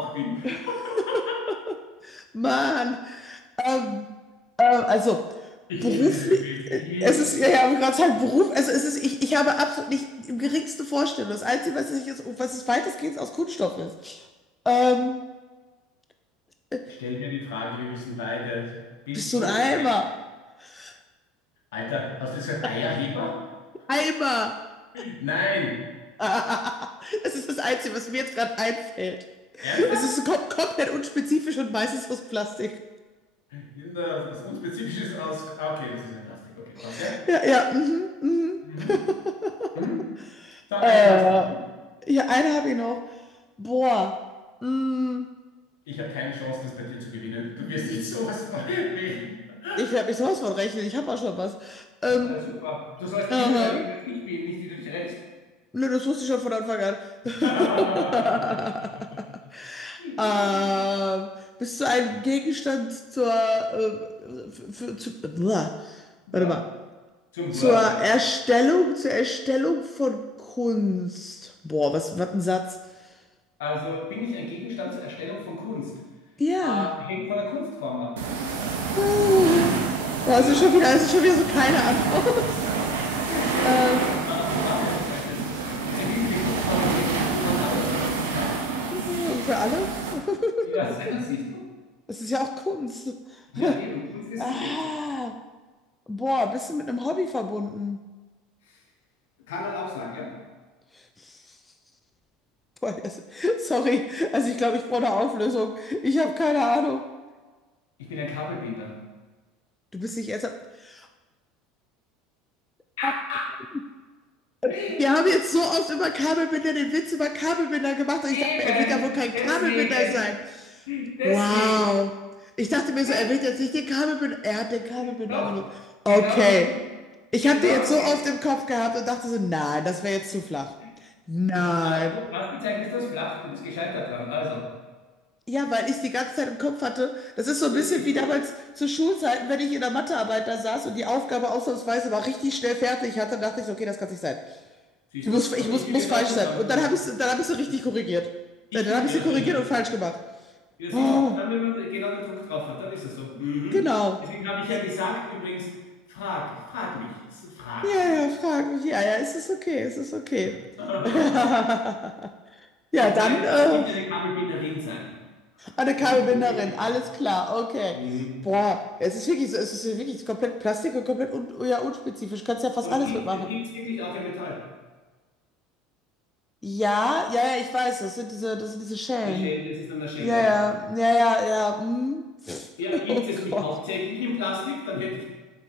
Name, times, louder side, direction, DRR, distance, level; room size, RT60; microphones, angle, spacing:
voice 1, 0.0-1.4 5.7-7.4 17.0-18.8 19.1-19.9 21.7-23.3 24.9-25.8 29.6-30.1 33.5-37.1 38.6-38.9 39.7-40.0 40.7-41.6 45.9-49.8 52.2-55.1 57.4-58.6 60.0-60.8 66.3-66.5 67.3-68.0 73.6-75.9 76.6-78.2 80.3-81.1 83.2-88.5 90.6-91.6 93.5-94.7 99.5-100.3 108.0-109.0 113.0-113.5 114.7-115.0 117.4-117.6 118.3-119.0 119.3-120.2 120.9-121.8 123.1-123.2 125.0-125.5 126.1-126.7 127.4-128.1 130.8-130.9 131.5-134.6 137.7-138.3 145.1-146.9 147.3-147.4 148.7-149.6 150.8-153.8 154.2-155.7 156.1-158.2 160.8-161.5 163.0-165.1 165.9-166.5 166.9-167.0 167.9-168.3 172.8-174.6 179.2-180.6 182.8-185.2, left 4 dB, 65° left, 0 dB, 1.3 m, -30 dB
voice 2, 2.0-4.1 4.6-5.2 5.8-6.4 6.7-14.2 14.7-15.2 16.7-16.8 19.1-20.1 20.6-21.0 22.6-22.7 23.9-24.6 26.2-29.2 29.6-32.7 36.8-38.6 38.9-39.7 40.4-41.5 42.1-43.0 43.6-44.1 44.6-45.3 49.8-52.3 53.3-53.8 55.7-59.3 59.5-61.3 61.6-66.0 66.3-66.6 67.5-72.8 76.4-76.9 78.9-79.8 80.3-82.5 83.6-84.0 88.9-90.7 92.1-93.1 93.6-93.8 94.4-95.3 96.1-98.0 101.2-101.4 102.8-107.0 109.9-110.5 110.8-111.1 113.0-113.1 114.6-120.4 121.2-122.1 122.6-125.6 126.1-126.7 127.3-130.7 131.3-132.1 135.5-138.4 138.8-144.4 145.2-148.3 148.7-150.2 150.9-151.4 153.7-154.2 157.8-160.6 161.0-162.3 162.9-163.8 165.6-168.0 168.4-173.5 176.6-179.5 180.2-183.2 183.5-183.6, left 2 dB, 10° left, 6 dB, 0.4 m, -24 dB
sound 1, 78.2-90.1, right 4 dB, 65° right, 0.8 m, -27 dB
6.6 x 5.4 x 4.3 m, 1.3 s
figure-of-eight pair, 70°, 0 cm